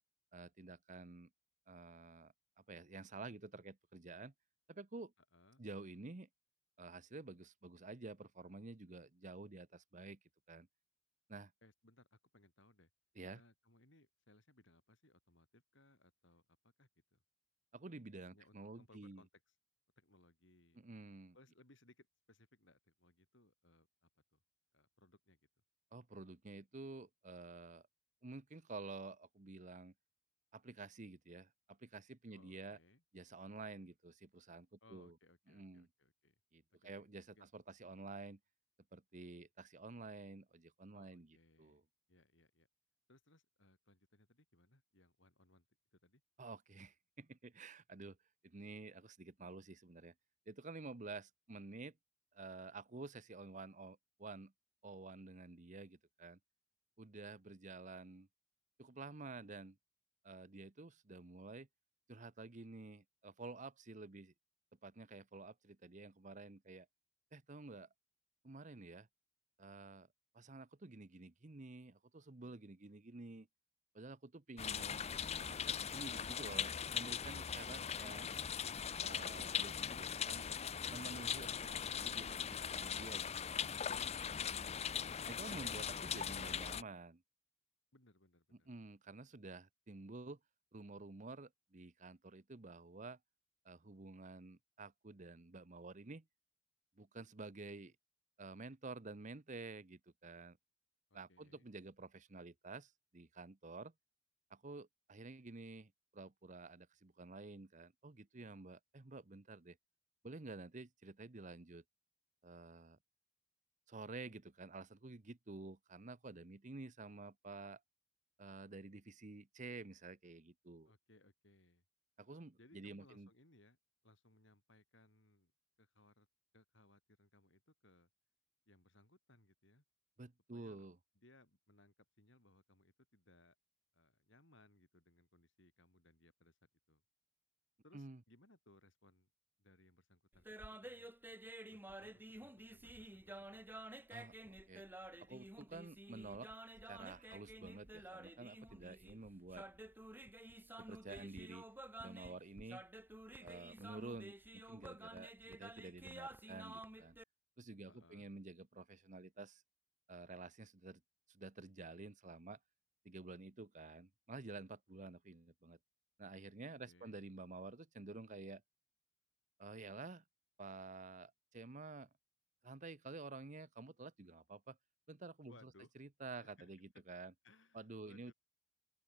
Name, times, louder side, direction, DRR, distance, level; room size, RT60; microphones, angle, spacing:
voice 1, 0.3-1.3 1.7-2.3 2.7-4.3 4.7-5.1 5.6-6.3 6.8-10.2 10.5-10.7 11.3-11.5 13.2-13.4 17.7-19.2 20.7-21.4 25.9-27.8 28.2-29.9 30.5-32.8 33.1-35.2 35.5-35.9 36.5-38.4 38.9-41.8 46.4-48.2 48.4-50.1 50.5-52.0 52.3-54.5 54.8-56.4 57.0-58.3 58.8-59.8 60.2-61.7 62.1-64.3 64.8-66.9 67.3-67.9 68.4-69.1 69.6-70.1 70.3-73.5 73.9-75.0 75.5-78.3 79.0-80.5 80.9-83.7 85.3-87.2 88.7-90.4 90.7-93.2 93.6-96.3 97.0-97.9 98.4-100.6 101.1-103.9 104.5-109.8 110.2-111.8 112.4-113.0 113.9-117.8 118.4-120.9 122.2-123.3 130.2-131.0 137.9-138.2 144.1-144.4 144.7-144.8 145.2-146.5 146.9-149.6 150.8-151.7 152.0-152.8 153.4-157.2 157.6-159.6 160.1-161.0 161.3-162.6 163.0-165.8 166.2-168.6 169.6-170.2 170.6-172.1 172.6-174.8 175.1-175.7 176.0-177.3 177.7-178.3, right 3 dB, 40° right, 0.9 m, -51 dB
voice 2, 5.3-5.7 11.6-12.9 13.3-17.2 18.3-19.5 20.0-20.8 21.3-24.4 24.7-25.4 32.3-33.0 34.8-36.4 36.8-36.9 37.4-37.5 40.9-41.8 42.1-42.7 43.1-45.6 45.9-46.2 85.9-86.1 87.9-88.7 101.1-101.7 120.8-121.8 122.6-123.8 124.0-125.5 125.8-126.3 126.5-128.1 128.7-129.8 130.5-130.9 131.1-133.6 133.9-136.6 136.9-137.0 137.8-139.3 139.6-141.1 141.7-143.6 157.9-158.3 166.8-167.1 175.5-175.9 176.4-177.0 177.4-178.3, left 2 dB, 65° left, 5.0 m, -67 dB
Rain during the Night Ambiance, 74.6-86.8, left 8 dB, 30° left, 0.6 m, -40 dB
sound 1, 140.3-157.2, right 1 dB, 10° right, 2.6 m, -53 dB
open air
head